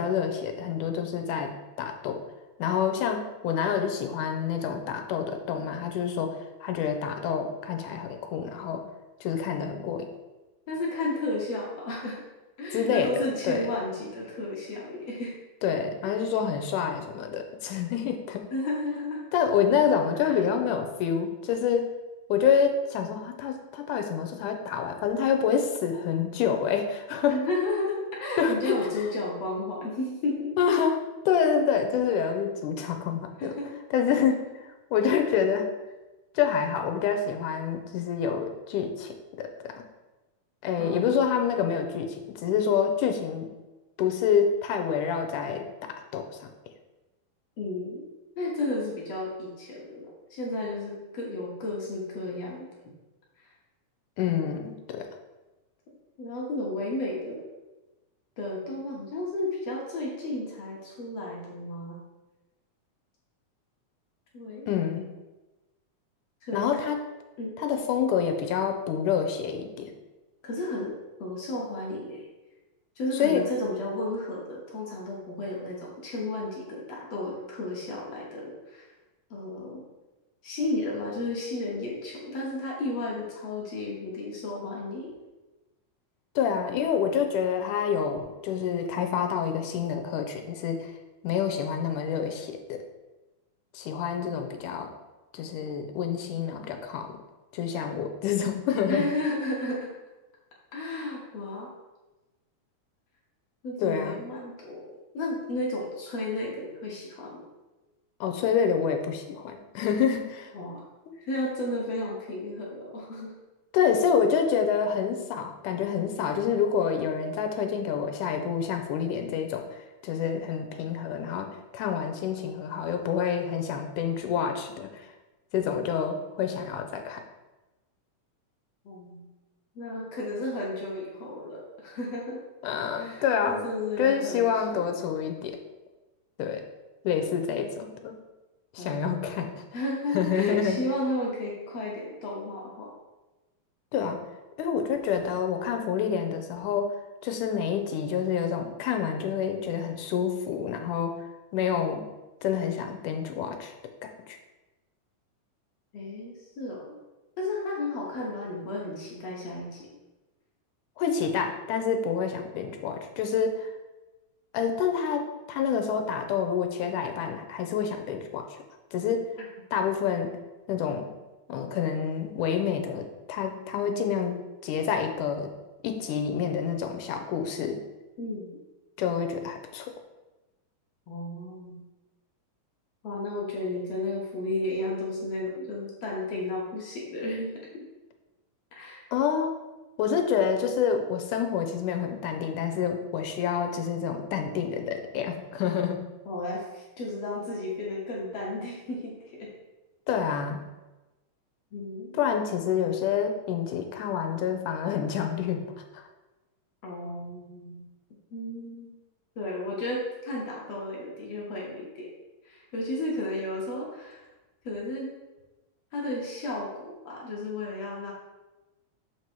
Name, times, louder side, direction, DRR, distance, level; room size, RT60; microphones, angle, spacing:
voice 1, 0.0-1.5 1.8-2.2 2.6-8.8 9.2-10.1 12.7-13.1 13.4-13.6 15.6-18.4 19.3-21.9 22.3-27.4 28.4-28.8 30.6-33.6 33.9-34.5 34.9-35.7 36.4-39.8 40.6-43.5 44.0-46.5 54.2-55.1 64.7-65.1 66.5-67.0 67.6-69.9 73.2-73.4 86.4-90.9 91.2-92.8 93.7-94.9 95.3-97.1 97.5-99.1 103.8-104.2 108.2-110.5 113.7-119.6 120.0-125.1 125.5-127.2 132.6-133.6 134.0-135.6 136.4-136.6 137.0-138.2 138.7-139.6 140.1-140.8 143.9-144.2 144.6-146.9 147.2-151.2 151.5-152.0 152.4-153.7 154.0-154.4 161.0-163.7 164.5-168.5 168.9-169.3 169.7-170.3 170.7-171.1 171.5-174.4 174.6-175.5 175.8-177.8 179.0-180.0 189.1-189.5 190.0-196.0 200.1-200.6 202.2-205.7, left 7 dB, 85° left, 5 dB, 2.2 m, -27 dB
voice 2, 10.7-12.2 12.6-15.3 16.0-16.1 18.5-19.2 20.2-20.4 27.3-30.5 33.4-33.8 40.8-41.2 47.6-48.0 48.4-52.7 56.2-57.4 58.4-62.0 64.3-64.7 66.4-66.9 67.4-67.6 70.4-72.3 73.0-78.9 79.3-79.8 80.4-85.1 98.9-99.9 100.7-101.7 103.6-104.9 105.1-107.5 110.5-110.8 111.2-113.3 128.9-129.2 129.8-132.4 133.0-134.9 138.8-139.5 139.7-142.9 155.9-157.0 157.4-159.9 178.2-178.5 181.1-181.8 183.0-187.8 188.7-189.0 196.3-199.5 201.7-202.2 206.8-207.8 208.3-209.0 209.4-212.1 212.5-214.3 214.6-215.1 215.9-218.1, left 2 dB, 60° left, -3 dB, 2.1 m, -33 dB
7.3 x 4.7 x 4.5 m, 1.1 s
omnidirectional pair, 3.6 m